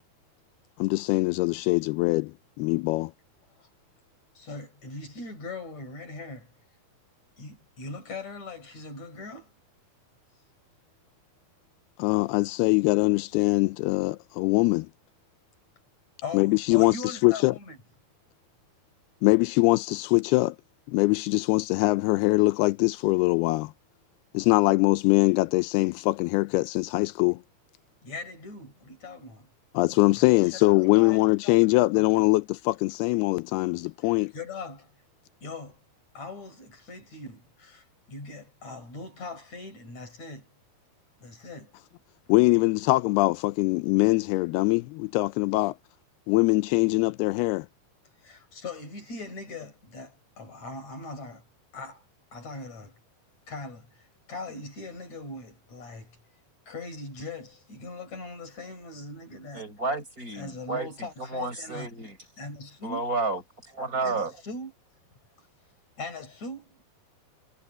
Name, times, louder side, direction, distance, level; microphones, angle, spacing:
voice 1, 0.8-3.1 12.0-14.9 16.3-17.6 19.2-20.6 20.9-23.7 24.3-27.4 29.8-34.3 42.3-45.8 46.3-47.7, left 22 dB, 85° left, 2.6 m, -23 dB
voice 2, 4.3-6.5 7.4-9.5 16.2-17.8 28.0-29.5 29.9-32.0 34.0-34.9 35.4-35.8 36.1-40.5 41.2-41.7 48.2-51.4 51.7-52.0 52.3-53.0 53.5-56.2 56.7-59.7 60.3-61.9 62.4-63.0 64.0-64.7 66.0-66.8, left 3 dB, 45° left, 6.6 m, -40 dB
voice 3, 59.5-60.9 61.2-62.2 62.8-63.4 63.7-64.3, right 3 dB, 20° right, 5.0 m, -31 dB
omnidirectional pair, 4.5 m